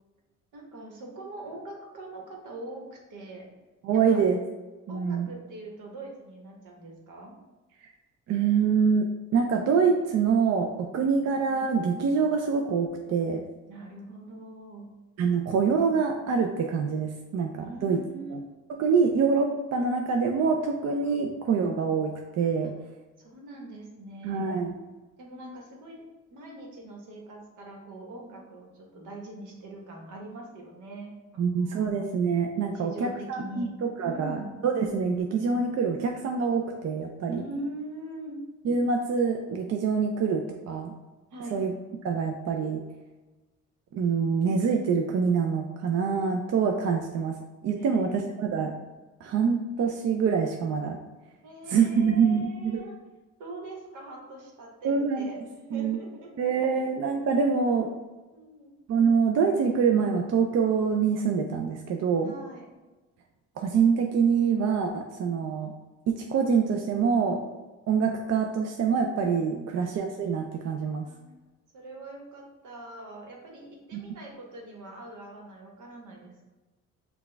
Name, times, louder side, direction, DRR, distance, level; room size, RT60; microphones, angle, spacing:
voice 1, 0.5-3.5 3.9-4.2 4.9-7.3 13.7-14.9 17.3-18.5 23.2-24.6 25.2-26.0 26.3-31.9 32.7-33.7 34.0-34.5 37.3-38.4 41.3-41.6 47.7-48.4 51.4-52.9 53.4-56.9 58.3-58.8 62.2-62.6 69.5-69.8 71.0-71.2 71.7-76.4, right 2 dB, 80° right, 0 dB, 1.2 m, -42 dB
voice 2, 3.8-4.4 4.9-5.3 8.3-13.4 15.2-18.0 18.8-22.7 24.2-24.7 31.4-34.4 34.6-37.4 38.6-40.9 41.5-41.7 42.0-42.8 43.9-47.4 47.6-48.7 49.2-51.0 51.7-52.8 54.8-55.3 55.7-56.0 56.4-57.9 58.9-62.3 63.6-65.7 66.1-67.4 67.9-71.1 73.9-74.0, right 5 dB, 60° right, 2 dB, 0.5 m, -25 dB
5.9 x 2.3 x 3.3 m, 1.2 s
cardioid pair, 90°, 30 cm